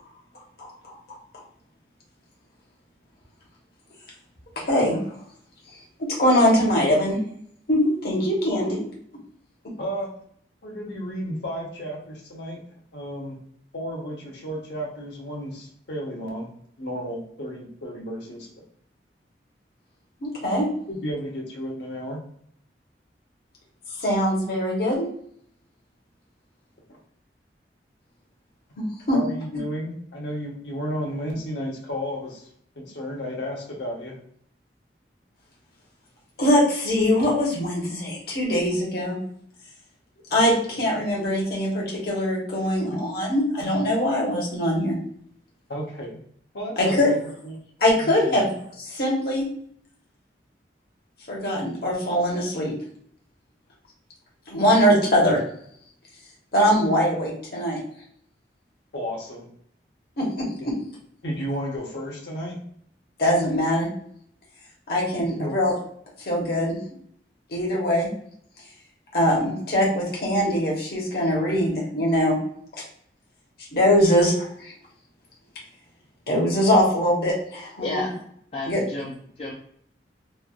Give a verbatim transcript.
Okay. What's going on tonight, Evan? Thank you, Candy. Uh, we're going to be reading five chapters tonight, um, four of which are short chapters. One's fairly long, normal thirty, thirty verses. But okay. We'll be able to get through it in an hour. Sounds very good. How are you doing? I know you, you weren't on Wednesday night's call. I was concerned. I had asked about you. Let's see, what was Wednesday? Two days ago. I can't remember anything in particular going on. I don't know why I wasn't on here. Okay. Well, I could, I could have simply forgotten or fallen asleep. One or the other. But I'm wide awake tonight. Awesome. Did you want to go first tonight? Doesn't matter. I can real feel good either way. Um, check with Candy if she's going to read. You know, she dozes. Dozes off a little bit. Yeah. I have to jump, jump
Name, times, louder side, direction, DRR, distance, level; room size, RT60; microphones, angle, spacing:
voice 1, 0.6-0.9 4.6-5.0 6.0-7.2 7.7-8.8 20.2-20.7 24.0-25.1 28.8-29.2 36.4-39.2 40.3-44.9 46.8-47.1 47.8-48.5 48.8-49.5 51.3-52.7 54.5-55.4 56.5-57.8 60.2-60.7 63.2-63.9 64.9-65.7 66.2-66.8 67.5-68.1 69.1-72.4 73.7-74.7 76.3-78.0 78.7-78.8, equal, 60° left, -3 dB, 1.1 m, -22 dB
voice 2, 9.8-10.1 10.6-12.6 12.9-13.4 13.7-16.5 16.8-18.5 20.9-22.2 29.1-32.5 32.8-34.1 45.7-46.2 46.5-47.2 47.4-47.6 48.0-48.4 58.9-59.5 61.2-62.6 65.1-65.5, equal, 80° left, -2 dB, 0.8 m, -32 dB
voice 3, 77.8-78.2 78.5-79.5, left 2 dB, 35° left, -3 dB, 0.4 m, -31 dB
3.1 x 2.4 x 2.4 m, 0.65 s
head